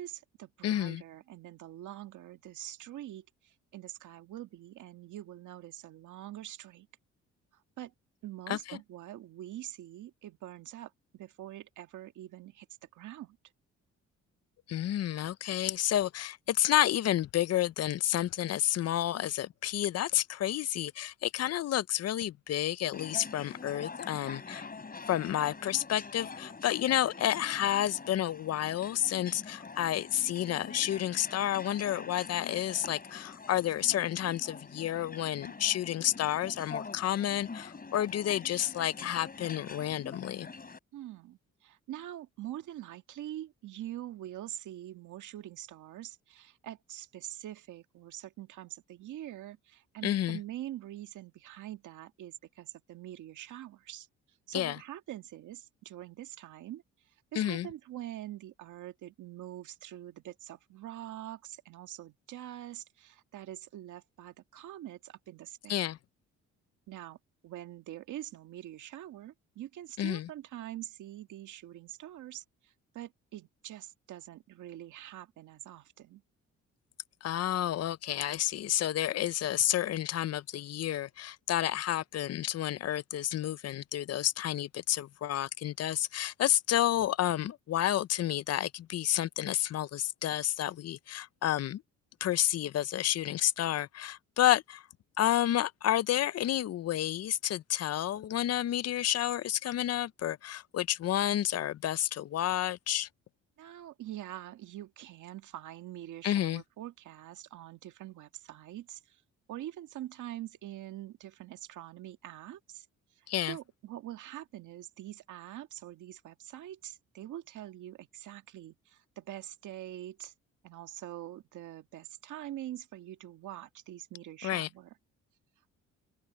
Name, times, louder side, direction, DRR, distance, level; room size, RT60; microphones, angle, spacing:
voice 1, 0.0-6.9 7.8-7.9 8.2-12.7 12.9-13.4 40.9-54.1 54.5-56.8 57.3-65.8 66.9-67.2 67.4-76.2 103.6-109.2 109.5-112.9 113.2-120.3 120.6-124.9, right 13 dB, 80° right, 1.8 m, -44 dB
voice 2, 0.6-1.0 8.5-8.8 14.7-24.7 25.1-40.5 50.0-50.4 54.5-54.8 57.3-57.7 65.7-66.0 70.0-70.3 77.2-91.8 92.2-94.9 95.2-103.1 106.2-106.6 113.3-113.6 124.4-124.7, left 12 dB, 55° left, 0.6 m, -30 dB
sound 1, 22.9-40.8, left 4 dB, 30° left, 6.2 m, -45 dB
open air
cardioid pair, 90°, 30 cm